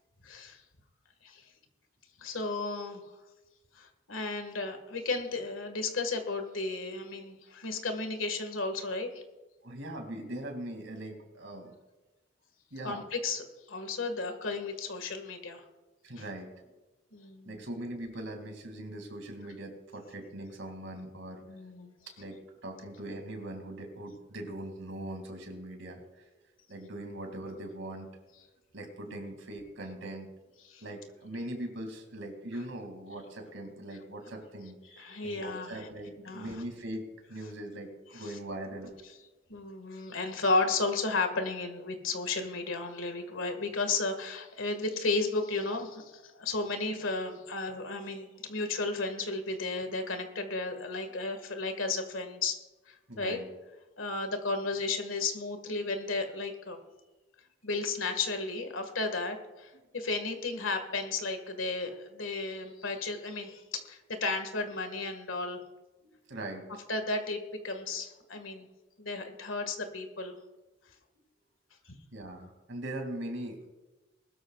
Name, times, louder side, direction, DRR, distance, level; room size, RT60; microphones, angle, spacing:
voice 1, 0.2-0.6 1.2-1.4 2.2-3.1 3.8-9.2 12.8-15.6 17.1-17.6 21.5-21.9 29.1-29.2 30.7-30.8 34.9-35.9 36.3-36.6 38.2-38.3 39.5-52.6 52.9-53.4 54.0-56.8 57.6-65.6 66.9-68.7 69.0-70.3 71.9-72.0, left 3 dB, 85° left, 6 dB, 1.8 m, -34 dB
voice 2, 9.6-11.7 12.7-13.0 16.0-16.5 17.4-21.4 22.2-26.2 26.7-28.1 28.7-30.3 30.8-34.8 35.2-38.9 53.1-53.5 66.0-66.6 72.1-73.7, right 1 dB, 80° right, 4 dB, 2.5 m, -41 dB
21.0 x 12.5 x 2.4 m, 1.1 s
head